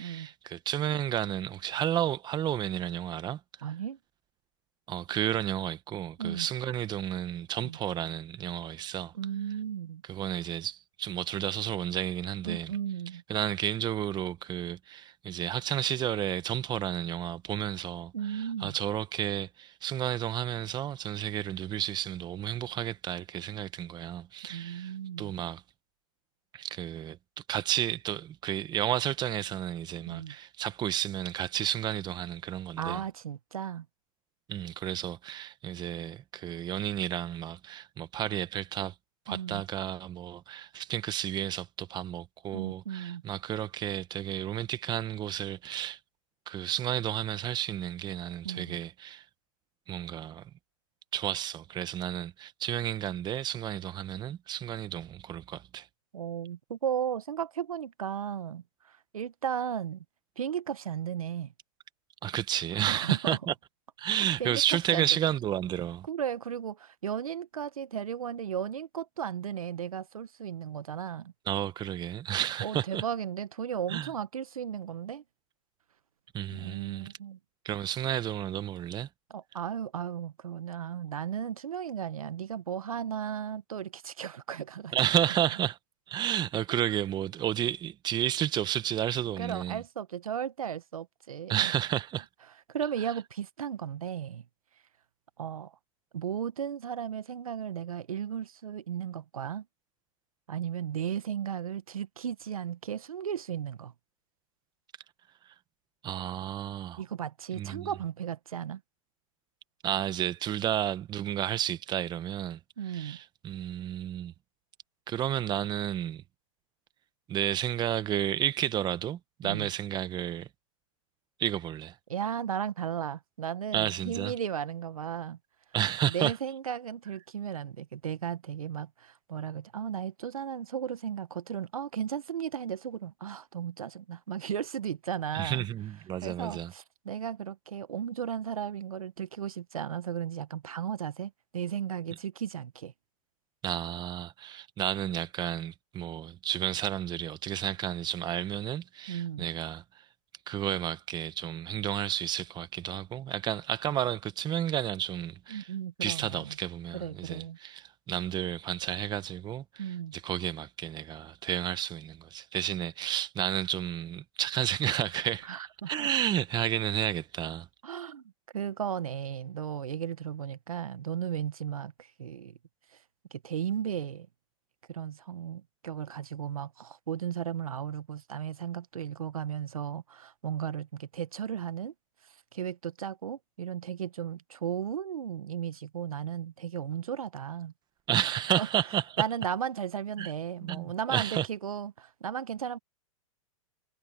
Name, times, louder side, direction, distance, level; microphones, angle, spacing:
voice 1, 0.0-3.4 4.9-9.1 10.1-12.7 13.3-24.9 25.2-25.6 26.5-27.2 27.5-33.0 34.5-38.9 39.3-46.0 46.5-49.2 49.9-50.4 51.1-55.9 62.2-63.5 64.0-66.1 71.5-73.0 73.9-74.1 76.3-77.1 77.6-79.1 84.9-85.8 86.1-89.8 91.5-92.3 106.0-107.0 107.6-107.9 109.8-112.6 112.9-114.3 115.1-116.2 117.3-120.5 121.4-121.9 123.7-124.3 125.7-126.3 135.3-136.7 143.6-149.8 150.5-155.7 156.0-165.5 165.9-167.7 188.1-189.2 190.2-190.3 190.7-191.5, right 11 dB, 25° right, 1.3 m, -32 dB
voice 2, 3.6-4.0 6.2-6.5 7.6-7.8 9.1-10.0 12.4-13.2 18.1-18.8 24.5-25.3 30.1-30.4 32.8-33.8 39.3-39.6 42.5-43.2 48.4-48.8 56.1-60.0 60.4-61.5 62.8-63.4 64.1-65.2 66.1-71.3 72.6-75.2 76.5-77.4 79.3-84.9 89.4-91.7 92.7-94.4 95.4-95.7 96.1-99.6 100.5-103.9 107.0-108.8 112.8-113.2 119.4-119.7 122.1-125.4 126.0-135.7 136.2-142.9 149.1-149.5 155.5-156.6 156.9-157.6 159.8-160.1 165.4-166.1 167.8-168.2 168.5-172.6 173.3-174.3 174.9-181.9 182.5-187.7 188.2-188.7 189.2-192.8, right 9 dB, 85° right, 1.3 m, -35 dB
hypercardioid pair, 125°, 18 cm